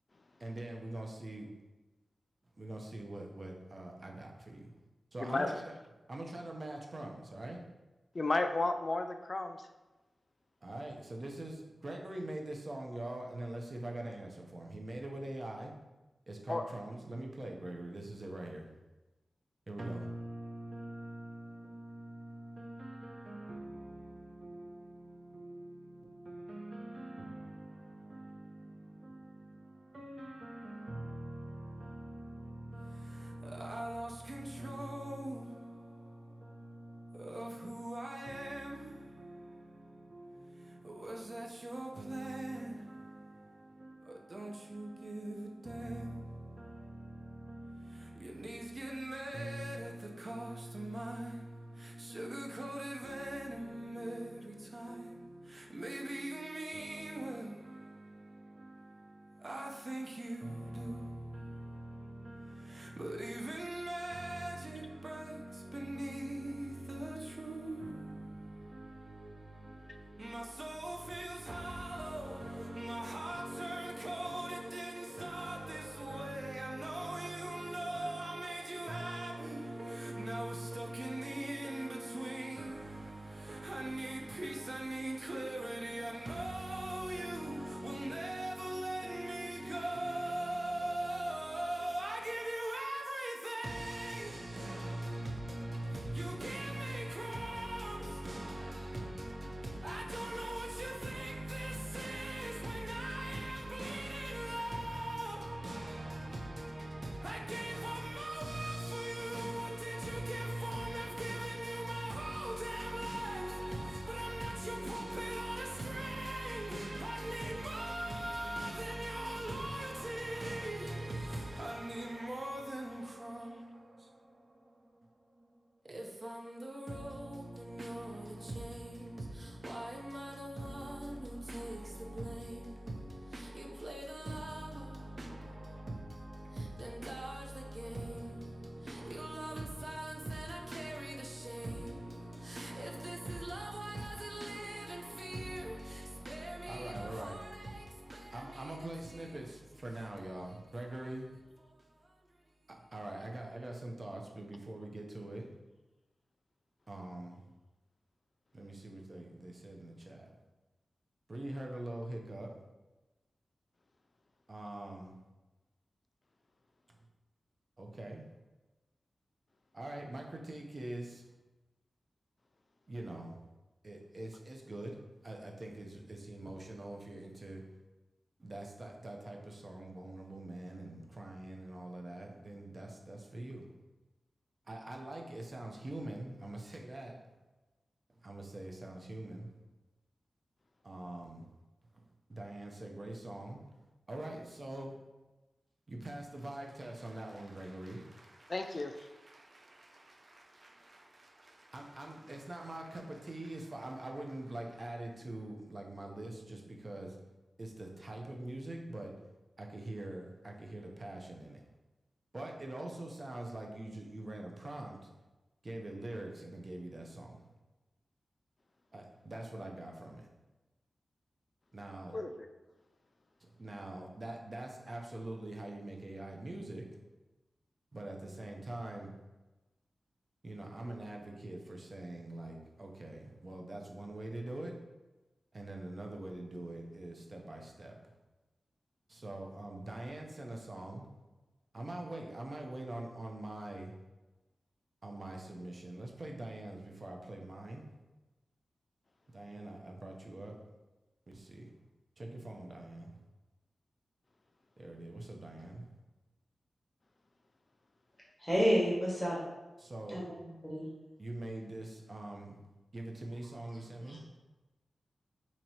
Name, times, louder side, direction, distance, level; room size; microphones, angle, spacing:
voice 1, 0.4-1.5 2.6-4.7 5.1-5.7 6.1-7.6 10.6-15.7 16.3-18.7 19.7-155.5 156.9-157.4 158.5-160.3 161.3-162.6 164.5-165.1 167.8-168.3 169.7-171.3 172.9-173.4 173.8-175.0 175.2-177.7 178.4-183.7 184.7-187.2 188.2-189.5 190.8-191.5 191.9-192.0 192.3-193.6 194.1-194.9 195.9-207.2 207.6-209.1 209.6-211.6 212.3-215.1 215.6-217.5 218.9-220.3 221.7-222.2 223.6-226.9 227.9-229.1 230.4-234.8 235.5-238.0 239.1-241.1 241.7-243.9 245.0-247.9 249.3-250.6 251.3-251.7 252.2-253.2 254.8-255.9 259.8-260.2 261.2-262.6 262.9-264.2, right 1 dB, 40° right, 0.6 m, -42 dB
voice 2, 5.2-5.6 8.1-9.7 16.5-16.6 198.5-199.1 222.1-222.5, left 2 dB, 40° left, 0.3 m, -33 dB
voice 3, 258.4-259.4 260.1-260.9 264.1-264.2, equal, 10° left, 1.3 m, -30 dB
2.9 x 2.7 x 4.4 m
wide cardioid pair, 90°, 0 cm